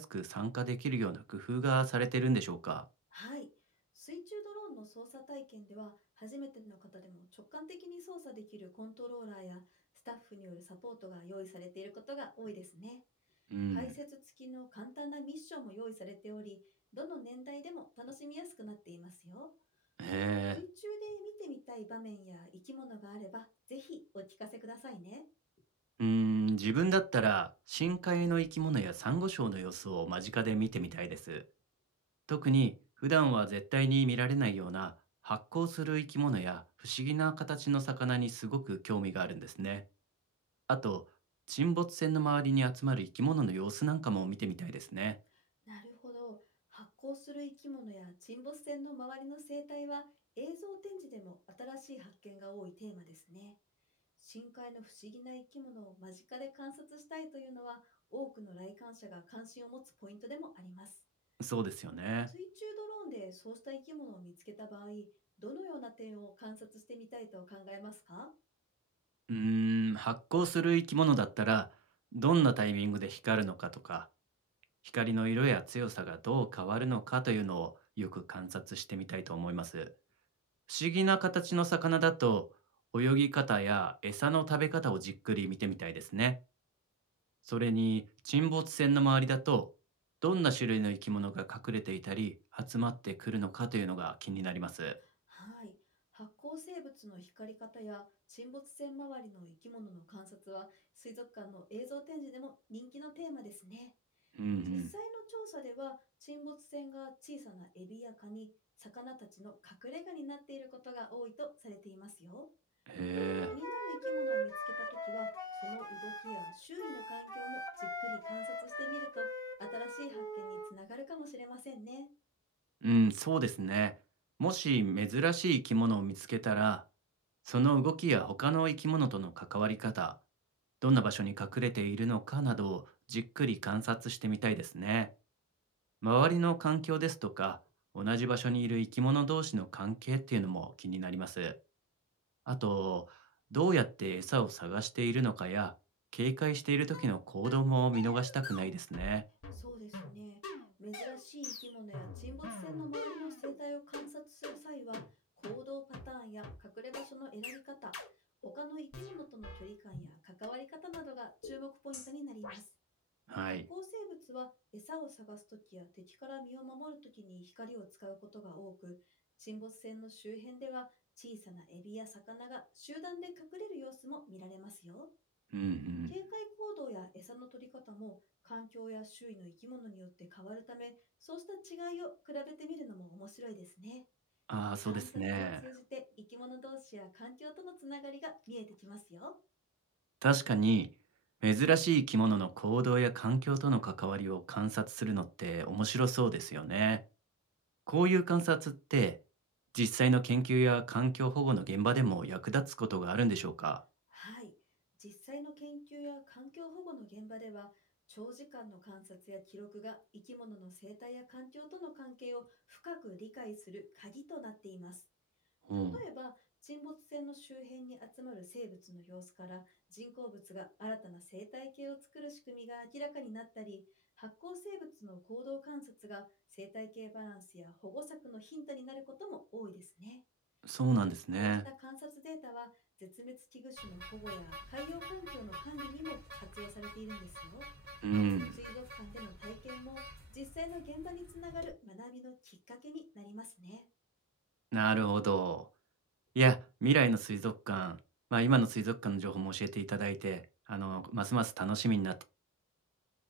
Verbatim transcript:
く参加できるような工夫がされてるんでしょうか？はい。水中ドローンの操作体験では、初めての方でも直感的に操作できるコントローラーやスタッフによるサポートが用意されていることが多いですね。うん。解説付きの簡単なミッションも用意されており、どの年代でも楽しみやすくなっていますよ。へえ。水中で見てみたい場面や生き物があれば、ぜひお聞かせくださいね。うーん、自分だったら深海の生き物やサンゴ礁の様子を間近で見てみたいです。特に普段は絶対に見られないような発光する生き物や不思議な形の魚にすごく興味があるんですね。あと、沈没船の周りに集まる生き物の様子なんかも見てみたいですね。なるほど。発光する生き物や沈没船の周りの生態は、映像展示でも新しい発見が多いテーマですね。深海の不思議な生き物を間近で観察したいというのは、多くの来館者が関心を持つポイントでもあります。そうですよね。水中ドローンでそうした生き物を見つけた場合、どのような点を観察してみたいと考えますか？うーん、発光する生き物だったら、どんなタイミングで光るのかとか、光の色や強さがどう変わるのかというのをよく観察してみたいと思います。不思議な形の魚だと、泳ぎ方や餌の食べ方をじっくり見てみたいですね。それに、沈没船の周りだと、どんな種類の生き物が隠れていたり、集まってくるのかというのが気になります。はい。発光生物の光り方や沈没船周りの生き物の観察は、水族館の映像展示でも人気のテーマですね。うんうん。実際の調査では、沈没船が小さなエビやカニ、魚たちの隠れ家になっていることが多いとされていますよ。へえ。気になる生き物を見つけたときは、その動きや周囲の環境もじっくり観察してみると、新しい発見につながるかもしれませんね。うん、そうですね。もし珍しい生き物を見つけたら、その動きや他の生き物との関わり方、どんな場所に隠れているのかなどをじっくり観察してみたいですね。周りの環境ですとか、同じ場所にいる生き物同士の関係っていうのも気になります。あと、どうやって餌を探しているのかや、警戒している時の行動も見逃したくないですね。そうですね。珍しい生き物や沈没船の周りの生態を観察する際は、行動パターンや隠れ場所の選び方、他の生き物との距離感や関わり方などが注目ポイントになります。はい。発光生物は餌を探すときや敵から身を守るときに光を使うことが多く、沈没船の周辺では小さなエビや魚が集団で隠れる様子も見られますよ。うんうん。警戒行動や餌の取り方も環境や周囲の生き物によって変わるため、そうした違いを比べてみるのも面白いですね。ああ、そうです観察を通ね。じて生き物同士や環境とのつながりが見えてきますよ。確かに、珍しい生き物の行動や環境との関わりを観察するのって面白そうですよね。こういう観察って、実際の研究や環境保護の現場でも役立つことがあるんでしょうか？はい。実際の研究や環境保護の現場では、長時間の観察や記録が生き物の生態や環境との関係を深く理解する鍵となっています。うん。例えば、沈没船の周辺に集まる生物の様子から人工物が新たな生態系を作る仕組みが明らかになったり、発光生物の行動観察が生態系バランスや保護策のヒントになることも多いですね。そうなんですこうしたね。観察データは、絶滅危惧種の保護や海洋環境の管理にも活用されているんですよ。うん。水族館での体験も実際の現場につながる学びのきっかけになりますね。なるほど。いや、未来の水族館、まあ今の水族館の情報も教えていただいて、あの、ますます楽しみになって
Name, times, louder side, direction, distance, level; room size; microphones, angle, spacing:
voice 1, 0.0-2.8 13.5-13.9 20.0-20.6 26.0-31.4 32.3-32.7 33.0-34.9 35.2-39.8 40.7-41.0 41.5-45.2 61.4-62.3 69.3-71.7 72.1-74.0 74.9-77.7 78.0-79.9 80.7-82.5 82.9-86.4 87.5-89.7 90.2-94.9 104.4-104.9 112.9-113.5 122.8-123.9 124.4-126.8 127.5-130.1 130.8-132.8 133.1-135.1 136.0-137.6 137.9-141.5 142.5-143.2 143.5-145.7 146.1-149.2 163.3-163.7 175.5-176.1 184.5-185.6 190.2-190.9 191.4-197.0 197.9-199.2 199.7-203.8 215.7-216.0 230.6-231.6 238.0-238.6 244.7-245.7 246.4-248.0 248.3-250.4 250.7-252.2, right 5 dB, 75° right, 0.4 m, -31 dB
voice 2, 3.1-3.5 3.9-9.8 10.0-13.0 13.7-16.6 16.9-19.5 20.5-25.3 45.7-46.4 46.7-50.1 50.4-53.5 54.2-60.9 62.3-65.1 65.4-68.3 95.0-95.8 96.1-103.9 104.7-112.5 113.5-119.3 119.6-122.1 149.5-150.4 150.8-155.0 155.4-158.0 158.4-162.7 163.4-169.0 169.4-170.9 171.2-175.1 176.1-178.2 178.4-184.0 184.8-189.4 204.1-204.5 205.0-207.7 208.1-215.0 215.9-216.3 216.6-223.8 224.2-226.3 226.5-230.2 231.4-237.7 238.6-240.0 240.3-243.9, left 1 dB, 30° left, 0.9 m, -47 dB
Wind instrument woodwind instrument, 113.1-120.7, equal, 15° left, 0.4 m, -40 dB
sound 1, 146.9-147.1 147.4-147.6 147.9-149.2 149.4-153.6 153.9-154.1 154.4-154.6 154.9-155.1 155.4-155.6 155.9-156.1 156.4-156.6 156.9-157.1 157.4-157.6 157.9-158.1 158.4-158.6 158.9-160.1 160.4-160.5 160.9-161.0 161.4-161.6 161.9-162.1 162.4-162.6, left 3 dB, 70° left, 0.8 m, -45 dB
sound 2, 233.8-241.7, equal, 45° right, 0.8 m, -49 dB
2.4 x 2.1 x 3.9 m
head